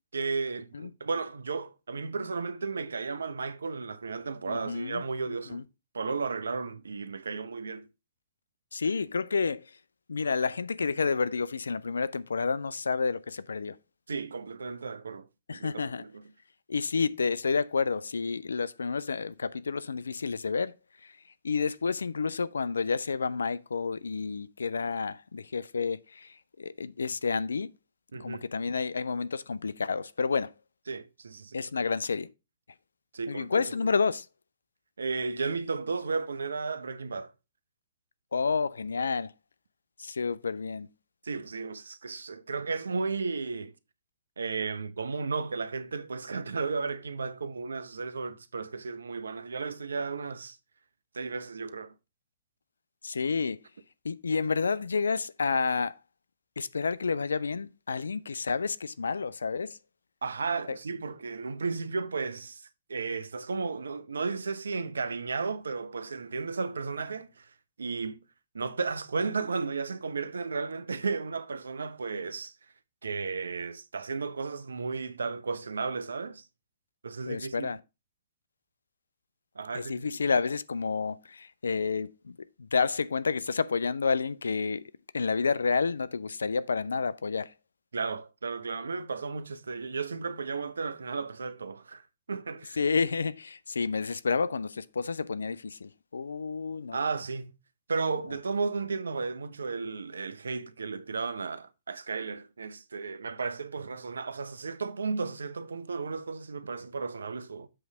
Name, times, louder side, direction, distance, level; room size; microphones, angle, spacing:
voice 1, 0.1-5.6 5.9-7.9 14.1-15.3 15.5-16.2 28.1-28.5 30.9-31.7 33.1-33.9 35.0-37.3 41.2-43.7 44.4-50.6 51.1-51.9 60.2-67.5 67.8-68.2 68.5-72.5 73.0-76.5 77.0-77.7 79.5-80.0 87.9-92.0 92.3-92.8 96.9-97.5 97.9-107.7, right 4 dB, 85° right, 0.8 m, -34 dB
voice 2, 4.5-5.6 8.7-9.6 10.1-13.8 15.5-16.0 16.7-20.7 21.0-21.1 21.4-27.7 28.2-30.5 31.5-32.3 33.3-34.3 38.3-39.3 40.0-40.9 53.0-53.6 54.0-56.0 56.6-59.8 60.7-60.8 77.3-77.8 79.7-84.8 85.1-87.5 92.8-97.0, left 5 dB, 85° left, 0.4 m, -30 dB
7.8 x 3.2 x 6.0 m
hypercardioid pair, 125°, 0 cm